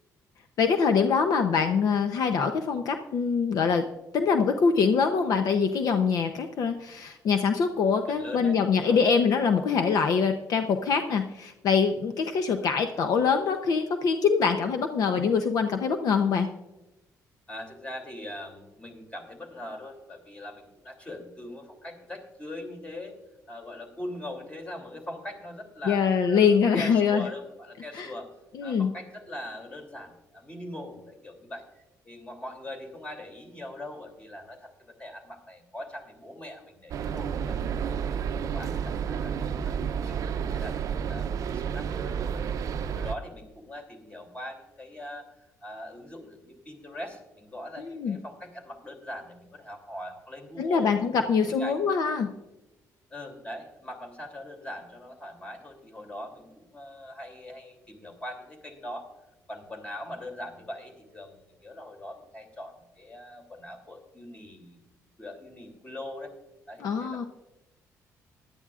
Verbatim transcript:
Vậy cái thời điểm đó mà bạn, ờ, thay đổi cái phong cách, ưm, gọi là, tính ra một cái câu chuyện lớn hông bạn? Tại vì cái dòng nhạc các, ơ, nhà sản xuất của các Lớn bên đấy, dòng nhạc EDM thì nó là một cái thể loại, ờ, trang phục khác nè. Vậy cái cái sự cải tổ lớn đó khiến có khiến chính bạn cảm thấy bất ngờ và những người xung quanh cảm thấy bất ngờ hông bạn? À, thực ra thì, ờ, mình cảm thấy bất ngờ thôi, bởi vì là mình cũng đã chuyển từ một phong cách rách rưới như thế, ờ, gọi là, cool ngầu như thế sang một cái phong cách nó rất Giờ là, gọi là, liền casual đó, gọi là casual, ờ, phong ừm. cách rất là đơn giản, à, minimal đấy, kiểu như vậy. Thì mọi mọi người thì không ai để ý nhiều đâu, bởi vì là nói thật cái vấn đề ăn mặc này có chăng thì bố mẹ mình để ý thôi, chứ còn không ai chẳng ai là để ý đâu. Thành ra thì mình, à, xuất phát từ từ đó thì mình cũng, a, tìm hiểu qua những cái, a, à, ứng dụng như Pinterest, mình gõ ra những cái Ừm. phong cách ăn mặc đơn giản để mình có thể học hỏi hoặc lên Tính ra Google bạn cũng gặp nhiều hình xu hướng quá ảnh ha. Ừ, đấy, mặc làm sao cho nó đơn giản, cho nó thoải mái thôi, thì hồi đó mình cũng, ơ, hay hay tìm hiểu qua những cái kênh đó. Còn quần áo mà đơn giản như vậy thì thường mình nhớ là hồi đó mình hay chọn cái, a, quần áo của Uni của Uniqlo đấy, đấy, Ờ. như thế thôi.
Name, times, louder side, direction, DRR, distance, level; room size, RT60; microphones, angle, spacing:
voice 1, 0.6-3.9 4.1-16.5 25.9-27.3 27.9-28.1 28.5-28.9 47.8-48.2 50.6-52.3 66.8-67.2, left 6 dB, 65° left, 7 dB, 0.7 m, -24 dB
voice 2, 8.1-9.0 17.5-23.1 23.5-28.3 28.6-37.7 38.1-42.5 42.9-45.2 45.6-50.9 51.2-51.8 53.1-59.1 59.5-61.4 61.6-64.8 65.2-66.3 66.7-67.3, left 1 dB, 20° left, 3 dB, 2.9 m, -41 dB
sound 1, 36.9-43.1, right 7 dB, 55° right, 0.5 m, -31 dB
17.5 x 11.5 x 2.5 m, 0.99 s
cardioid pair, 110°, 7 cm